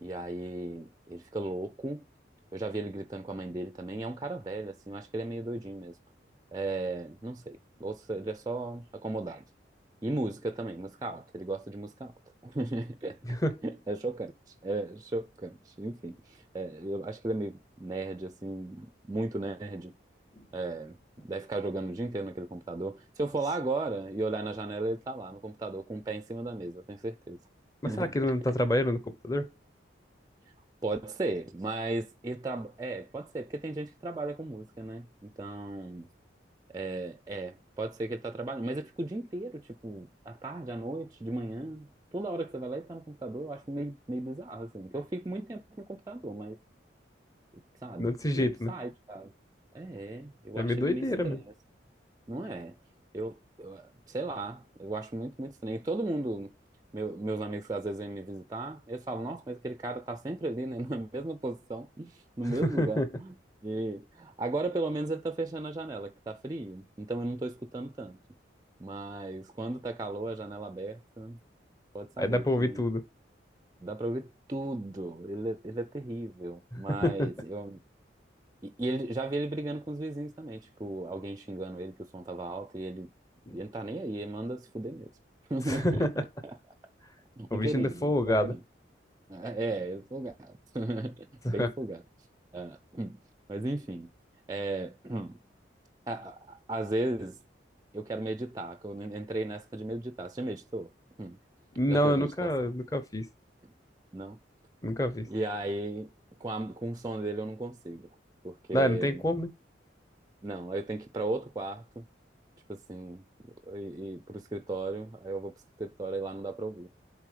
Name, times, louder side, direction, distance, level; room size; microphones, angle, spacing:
voice 1, 0.0-2.1 2.5-6.0 6.5-9.4 10.0-12.1 12.4-13.2 13.6-14.3 14.6-19.9 20.5-21.0 21.2-27.4 27.8-28.2 30.8-36.1 36.7-46.6 47.8-49.3 49.7-51.5 52.3-52.8 53.1-56.5 56.9-63.3 63.6-68.2 68.8-71.4 71.9-72.8 73.8-77.8 78.6-83.1 83.5-85.1 85.5-86.1 86.4-86.6 87.4-88.6 89.3-92.0 92.5-93.2 93.5-94.1 94.5-95.4 96.1-97.4 97.9-100.9 101.2-101.4 101.9-102.7 104.1-104.4 105.3-106.1 106.4-108.1 108.4-109.2 110.4-112.1 112.7-113.2 113.7-116.9, right 2 dB, 20° right, 0.4 m, -36 dB
voice 2, 28.0-29.5 48.0-48.7 50.5-51.4 62.6-63.1 72.2-73.0 76.7-77.3 83.5-83.6 85.7-86.1 87.5-88.5 91.6-91.7 101.8-103.3 104.8-105.3 108.7-109.5, left 1 dB, 20° left, 0.7 m, -27 dB
7.5 x 3.5 x 4.9 m
head